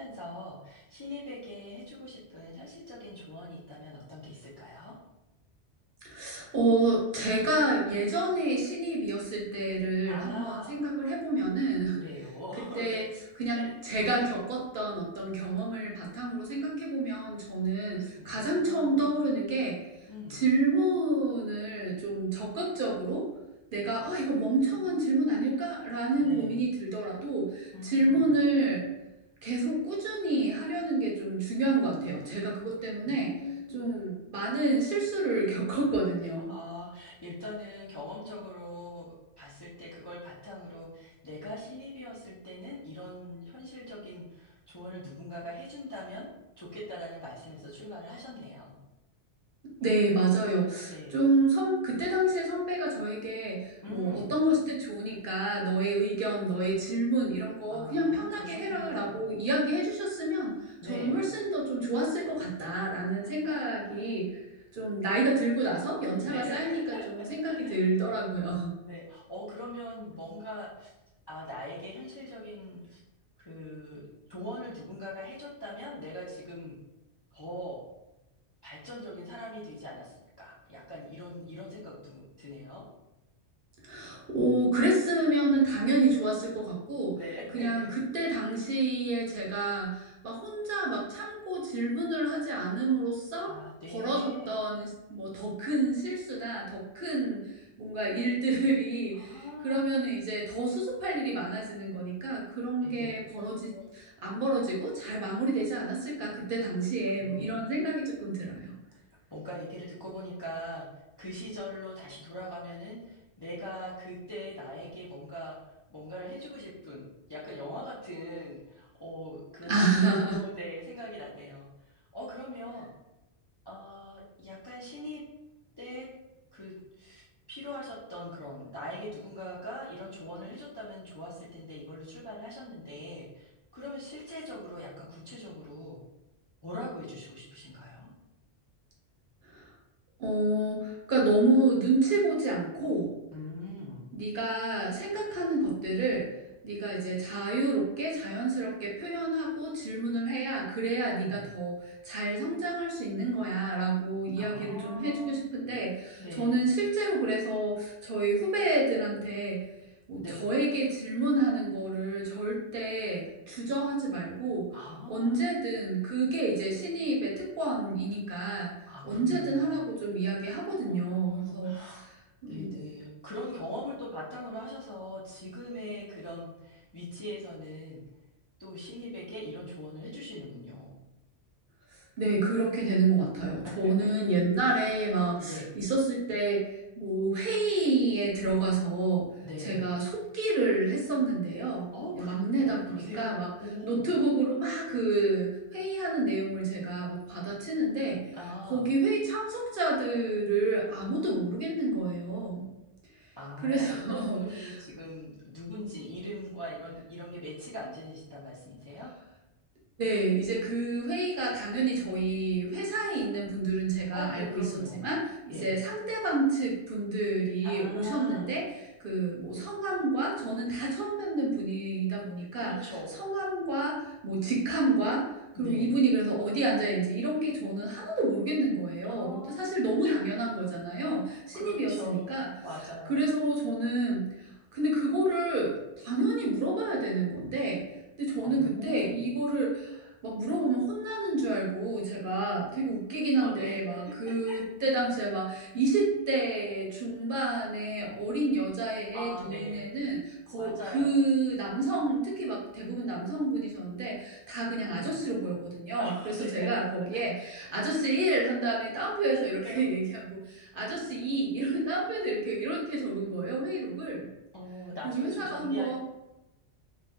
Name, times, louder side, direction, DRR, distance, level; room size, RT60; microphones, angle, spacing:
voice 1, 0.0-4.9 10.0-10.7 11.9-13.1 13.5-13.7 17.9-19.1 20.1-20.4 24.8-24.9 26.2-26.6 27.7-28.3 32.6-32.7 33.0-33.8 36.5-46.3 46.6-48.7 50.9-51.1 53.8-54.3 57.7-59.1 60.8-61.2 63.4-64.0 66.2-67.7 68.8-70.9 71.3-73.0 73.4-74.0 74.3-76.8 77.3-77.8 78.6-82.8 87.1-87.9 93.4-94.5 99.2-99.8 102.8-103.9 107.2-107.8 109.3-110.9 111.2-115.6 115.9-121.7 122.1-122.9 123.7-125.2 125.8-126.1 126.5-136.0 136.6-138.1 143.3-144.1 151.1-151.4 154.4-155.4 156.2-156.6 160.2-160.4 164.7-165.4 168.9-169.8 170.9-172.0 172.5-178.0 178.6-181.0 183.6-184.1 185.4-185.7 189.4-189.9 191.9-193.3 193.6-194.1 198.3-198.8 203.4-209.1 214.1-215.0 215.5-215.7 217.6-218.5 222.6-223.1 225.5-225.9 229.1-229.6 230.0-230.2 231.5-232.3 232.6-233.2 238.4-239.2 243.4-244.7 249.1-250.0 250.6-251.2 254.9-255.1 256.0-256.7 257.1-257.2 259.3-259.8 260.8-260.9 264.5-266.0, left 1 dB, 35° left, -7 dB, 0.4 m, -41 dB
voice 2, 6.0-12.0 12.7-13.0 13.4-19.8 20.3-23.3 23.7-28.9 29.4-33.3 33.7-36.5 49.8-64.3 64.7-68.7 83.8-87.2 87.5-93.5 93.9-97.4 97.8-108.7 119.7-120.4 139.4-139.7 140.2-143.1 144.1-146.3 146.6-151.7 152.0-159.6 160.1-164.7 165.1-168.8 169.0-172.1 172.4-172.7 182.2-189.3 189.6-192.8 193.1-193.5 193.8-198.2 198.7-202.7 203.6-204.7 210.0-222.8 223.2-225.2 225.6-232.5 233.1-237.8 238.2-264.3 265.0-266.0, right 2 dB, 55° right, -2 dB, 0.8 m, -29 dB
2.6 x 2.2 x 3.5 m, 0.95 s
omnidirectional pair, 1.2 m